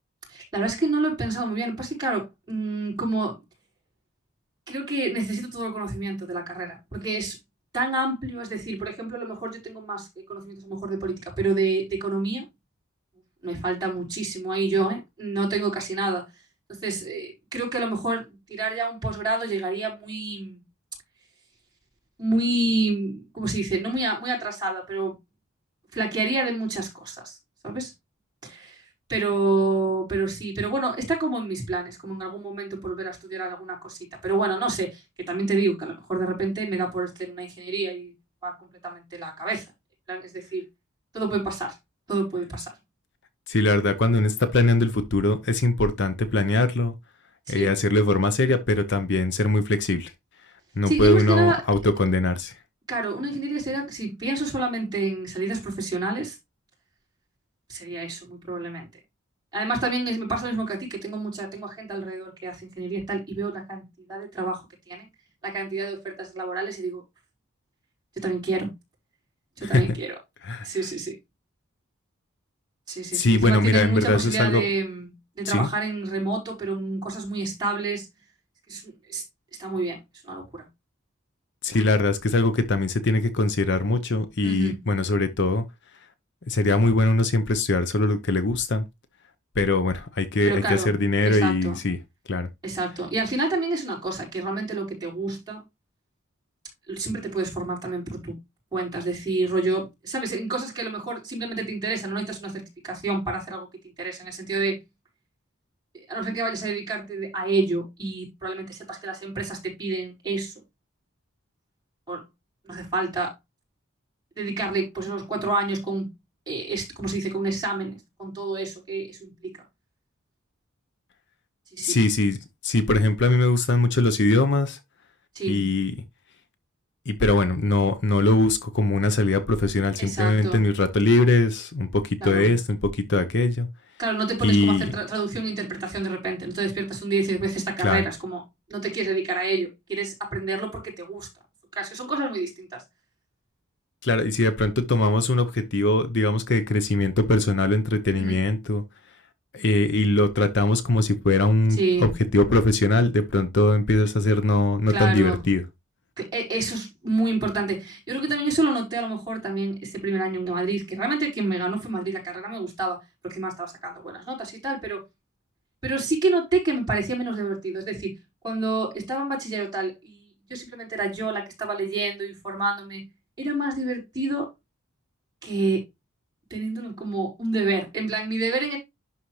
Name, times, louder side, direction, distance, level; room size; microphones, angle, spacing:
voice 1, 0.3-3.4 4.7-7.4 7.7-12.5 13.4-16.2 16.8-20.6 22.2-25.1 25.9-27.4 27.6-27.9 28.4-28.8 29.1-38.1 38.4-39.6 40.1-40.7 41.1-41.8 42.1-42.7 47.5-47.7 50.9-51.6 52.9-56.4 57.7-58.9 59.5-65.1 65.4-67.0 68.2-68.7 69.6-70.1 70.6-71.2 72.9-78.1 78.7-79.2 79.6-80.0 80.2-80.7 84.4-84.9 90.5-90.9 91.3-91.8 92.6-95.6 96.9-98.4 98.7-104.8 106.1-110.5 112.1-112.3 112.7-113.3 114.4-116.1 116.5-119.5 121.7-122.0 125.4-125.7 130.0-130.6 132.2-132.5 134.0-138.4 138.7-141.3 141.7-142.8 148.2-148.5 151.7-152.2 154.9-155.4 156.2-163.0 163.2-165.0 165.8-170.2 170.5-173.1 173.4-174.5 175.4-175.9 176.5-178.8, right 3 dB, 20° right, 5.2 m, -28 dB
voice 2, 43.5-46.9 47.5-50.1 50.8-52.5 69.6-69.8 70.4-70.9 73.1-74.6 75.4-75.7 81.6-85.6 86.5-88.8 89.6-92.0 92.3-92.5 121.8-122.4 122.6-124.8 125.5-125.9 127.1-133.7 134.4-134.8 137.8-138.0 144.0-148.8 149.5-155.6, left 2 dB, 60° left, 0.8 m, -21 dB
11.5 x 4.2 x 3.2 m
head